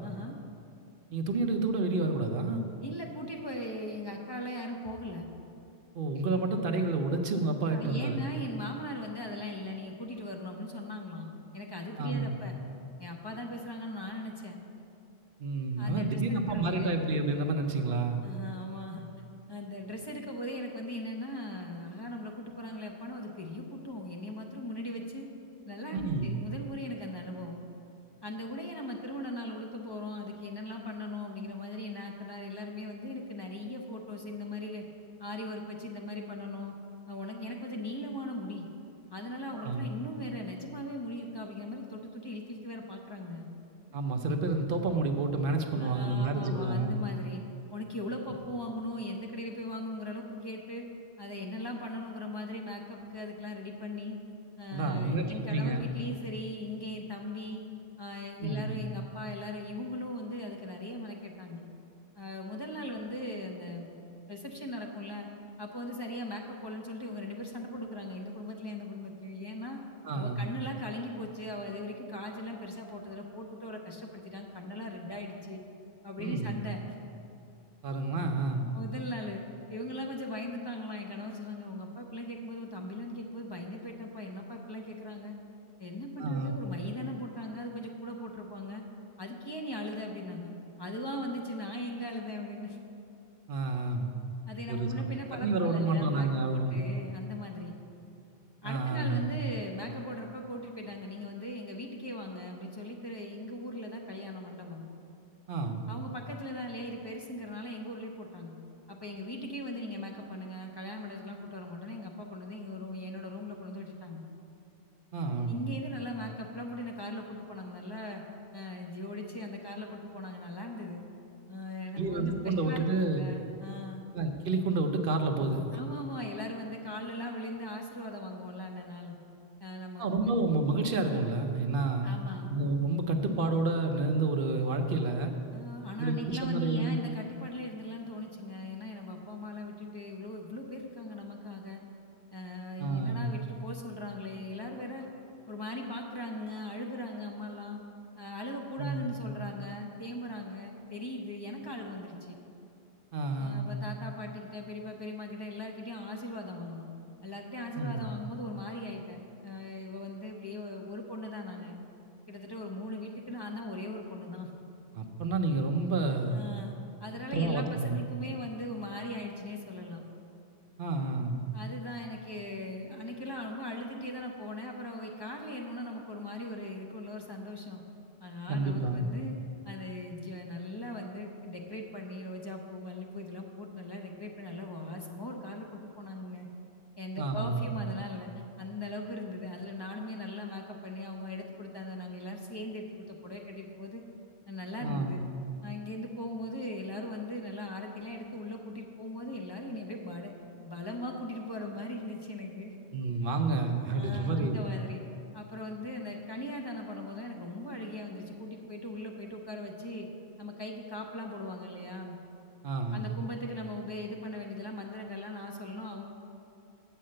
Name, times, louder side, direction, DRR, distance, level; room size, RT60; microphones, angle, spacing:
voice 1, 0.0-0.4 2.8-5.3 7.7-12.5 13.0-14.6 15.8-16.9 18.2-19.1 19.5-25.3 25.7-27.6 28.2-34.8 35.2-36.7 37.1-38.7 39.1-43.5 45.8-47.4 47.7-50.9 51.2-54.2 54.6-57.6 58.0-61.6 62.2-63.9 64.3-65.3 65.6-69.8 70.2-75.6 76.0-76.8 78.7-79.4 79.7-85.4 85.8-88.8 89.2-90.5 90.8-92.8 94.5-96.3 96.5-97.8 98.6-104.8 105.9-108.6 108.9-114.2 115.5-118.2 118.5-121.0 121.5-122.8 123.2-124.0 125.7-129.2 129.6-130.3 132.0-132.5 135.5-141.8 142.3-145.1 145.5-147.8 148.2-152.4 153.4-156.9 157.2-161.8 162.3-164.5 166.3-166.7 167.0-170.0 171.5-177.8 178.2-179.4 179.6-186.5 187.0-188.3 188.6-194.0 194.5-195.2 195.6-200.3 200.7-202.7 204.0-205.0 205.3-210.1 210.4-212.2 212.9-216.0, left 1 dB, 25° left, 1 dB, 0.6 m, -39 dB
voice 2, 1.1-2.6 5.9-8.2 12.0-12.4 15.4-18.2 25.9-26.4 39.5-39.9 43.9-47.0 54.7-55.8 58.4-58.8 70.1-70.5 76.2-76.6 77.8-78.7 86.2-86.6 93.5-94.1 94.7-94.9 95.3-96.8 98.6-99.3 105.5-105.9 115.1-115.7 122.0-123.3 124.1-125.8 130.0-132.1 132.5-135.3 136.0-137.0 142.8-143.3 148.8-149.1 153.1-153.7 157.8-158.1 164.9-166.5 167.3-168.0 170.8-171.4 178.5-179.1 187.2-187.7 194.8-195.2 202.9-204.6 212.6-213.1, right 3 dB, 60° right, 4 dB, 0.8 m, -30 dB
7.6 x 5.6 x 7.5 m, 2.7 s
omnidirectional pair, 1.1 m